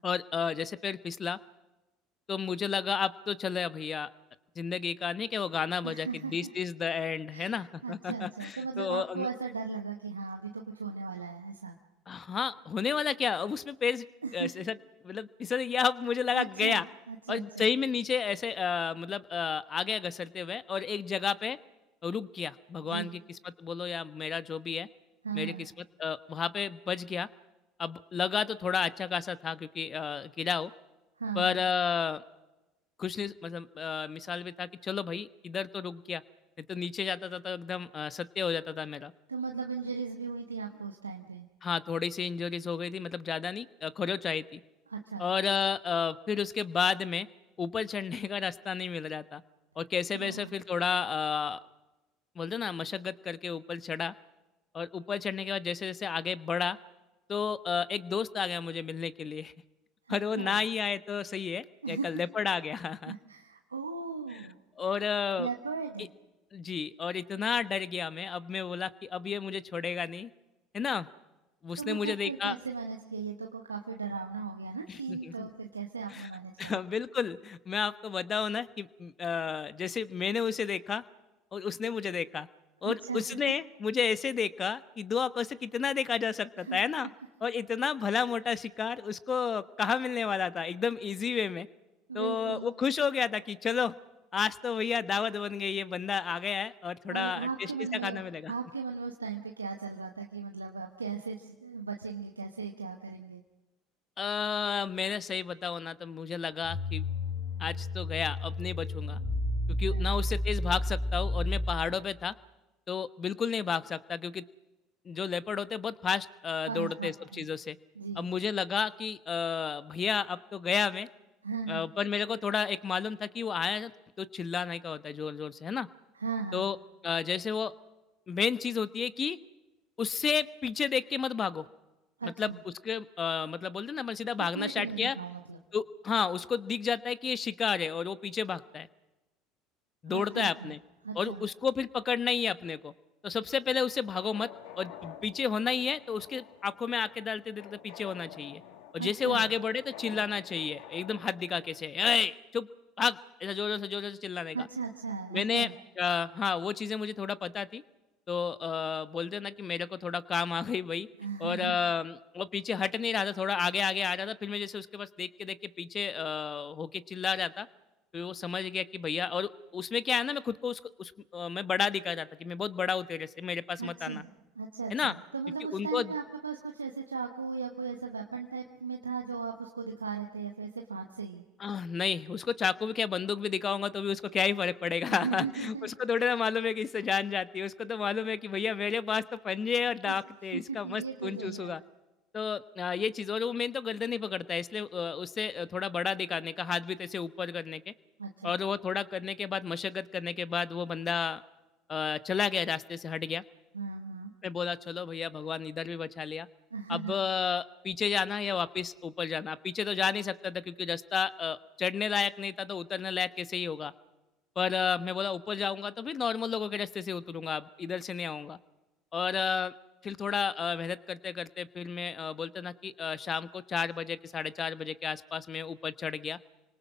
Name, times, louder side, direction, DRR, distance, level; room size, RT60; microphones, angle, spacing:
voice 1, 0.0-1.4 2.3-4.1 4.6-9.3 12.1-14.0 14.3-14.7 15.0-16.8 17.3-21.6 22.0-24.9 25.3-25.7 26.0-27.3 27.8-30.7 31.4-32.2 33.0-36.2 36.6-39.1 41.6-44.6 45.2-47.3 47.6-49.4 49.8-51.6 52.4-54.1 54.7-56.8 57.3-59.5 60.1-63.1 64.8-65.5 66.5-70.3 70.7-71.1 71.6-72.5 74.9-75.5 76.1-76.3 76.6-81.0 81.5-82.5 82.8-87.1 87.4-91.7 92.1-93.9 94.3-97.7 98.0-98.5 104.2-107.0 107.6-109.2 109.8-112.3 112.9-114.4 115.0-117.8 118.2-121.1 121.7-123.9 124.2-125.9 126.5-126.8 127.0-127.7 128.3-129.4 130.0-131.7 132.2-132.5 132.8-135.2 135.7-138.9 140.0-140.8 141.1-142.9 143.2-144.5 144.8-148.6 148.9-152.7 153.0-154.6 155.3-155.7 156.0-157.8 158.3-161.1 161.4-167.7 168.1-174.2 174.9-175.1 175.7-176.1 181.6-191.8 192.3-197.9 198.4-201.4 201.9-203.4 204.4-206.5 206.9-213.9 214.6-218.6 219.1-219.7 220.0-226.4, left 6 dB, 35° left, 14 dB, 1.0 m, -32 dB
voice 2, 5.8-6.5 7.3-7.5 7.8-11.8 14.2-14.7 16.3-17.7 22.8-23.2 25.2-25.7 31.2-31.6 39.3-41.5 44.9-45.2 50.2-50.5 60.1-60.6 61.8-62.2 63.1-64.6 65.4-66.1 71.8-76.8 82.8-83.4 86.7-86.8 92.1-92.7 97.1-103.4 109.9-110.1 116.7-117.5 118.0-118.4 121.4-121.8 126.1-126.7 132.2-132.6 134.4-135.6 140.1-140.8 141.0-141.4 149.0-149.5 154.5-155.7 161.2-161.7 173.8-174.3 174.6-181.4 185.1-185.9 190.1-190.2 190.5-191.7 198.2-198.5 203.7-204.3 206.7-207.1, right 5 dB, 90° right, 5 dB, 1.0 m, -37 dB
sound 1, 106.6-112.1, left 2 dB, 50° left, 7.0 m, -32 dB
sound 2, 143.7-151.8, left 11 dB, 65° left, 1.9 m, -49 dB
29.0 x 25.0 x 6.2 m, 1.1 s
figure-of-eight pair, 65°, 0 cm